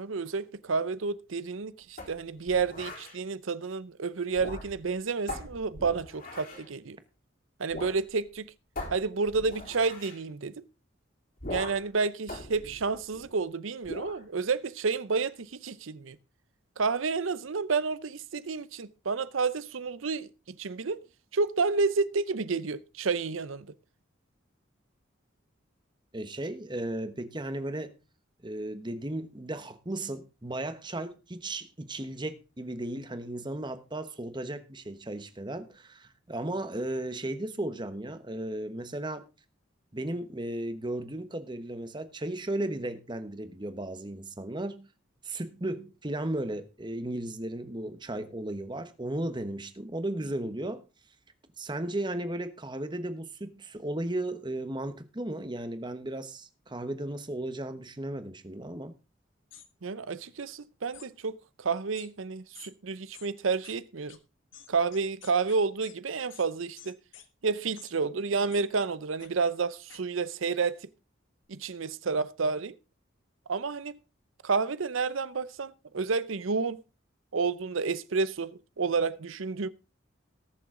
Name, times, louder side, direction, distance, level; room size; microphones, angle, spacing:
voice 1, 0.0-7.0 7.6-8.5 8.9-10.5 11.5-16.2 16.8-20.3 20.6-21.0 21.3-23.7 59.8-64.2 64.7-66.9 67.4-70.9 71.5-72.7 73.5-73.9 74.4-76.8 77.3-79.7, right 4 dB, 80° right, 0.7 m, -30 dB
sound 1, 2.0-3.2 4.3-4.9 5.3-6.7 7.7-8.0 8.3-8.4 8.7-10.2 11.4-11.9 12.3-13.4 13.8-14.2, left 2 dB, 45° left, 3.6 m, -41 dB
voice 2, 26.1-27.9 28.4-39.2 39.9-44.9 45.2-50.8 51.6-58.9, right 1 dB, 25° right, 1.1 m, -35 dB
sound 2, 59.5-59.7 60.9-61.1 61.9-62.1 62.5-62.7 63.1-63.3 63.6-63.7 64.1-64.2 64.5-65.9 66.3-66.5 66.8-67.3 67.7-67.9 68.5-68.6 69.2-69.3 69.9-70.0, left 10 dB, 70° left, 1.4 m, -50 dB
18.5 x 7.0 x 3.7 m
head